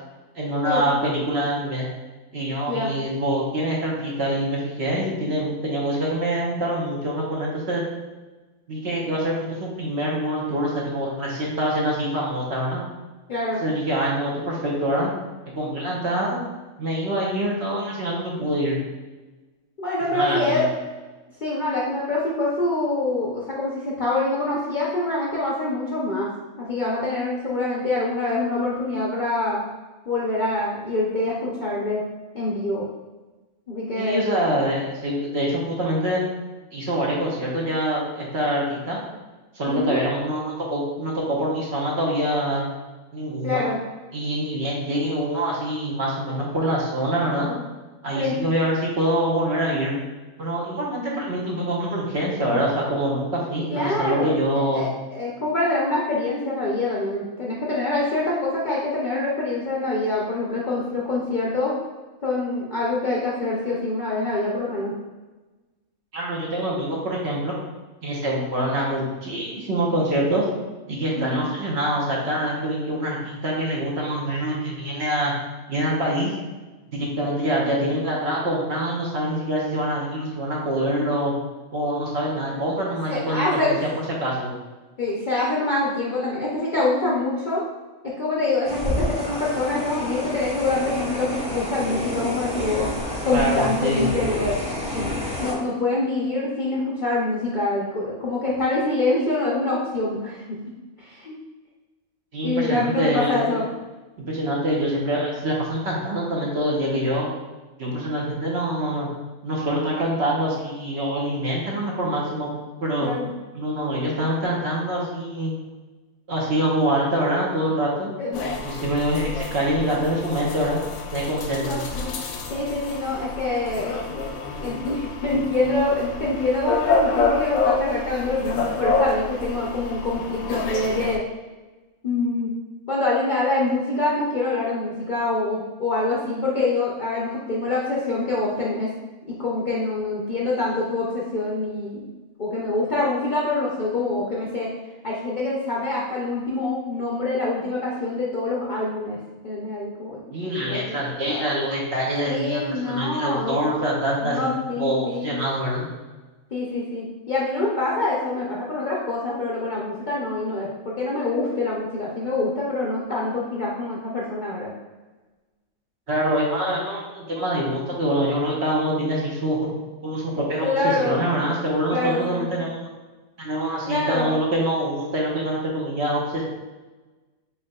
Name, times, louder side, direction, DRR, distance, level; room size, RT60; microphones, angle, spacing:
voice 1, 0.3-1.9 2.3-7.8 8.7-12.8 13.6-15.1 15.5-16.4 16.8-18.8 20.1-20.6 34.0-36.2 36.7-39.0 39.5-42.7 43.1-43.7 44.1-47.6 48.0-50.0 50.4-54.9 66.1-67.5 68.0-70.5 70.9-75.3 75.7-76.3 76.9-81.3 81.7-84.5 93.3-94.1 102.3-103.6 104.2-107.3 107.8-109.1 109.4-112.5 112.8-113.1 113.5-115.5 116.3-118.1 118.6-120.8 121.1-121.9 150.3-154.5 154.8-155.9 166.1-169.6 170.0-172.8 173.4-176.4, right 1 dB, 55° right, -3 dB, 1.1 m, -25 dB
voice 2, 13.3-13.6 19.8-20.7 21.4-26.3 26.6-29.6 30.1-32.0 32.3-32.8 33.7-34.2 39.7-39.9 43.4-43.8 48.2-48.3 53.7-54.3 54.7-61.7 62.2-64.9 71.2-71.3 83.1-83.8 85.0-87.7 88.0-94.5 94.9-95.1 95.4-100.6 101.0-101.3 102.4-103.6 113.0-113.3 118.2-118.4 121.6-122.1 122.5-124.0 124.6-131.2 132.0-132.5 132.9-138.9 139.3-142.0 142.4-144.7 145.0-149.2 149.4-151.0 151.3-151.4 152.2-153.6 154.2-155.3 156.5-164.7 170.6-171.3 171.9-172.5 173.8-174.3, left 2 dB, 50° left, -5 dB, 0.6 m, -25 dB
sound 1, 88.6-95.5, left 1 dB, 5° right, 0.5 m, -29 dB
sound 2, 118.3-131.2, left 4 dB, 85° left, 1.0 m, -28 dB
4.6 x 4.0 x 2.2 m, 1.2 s
omnidirectional pair, 1.4 m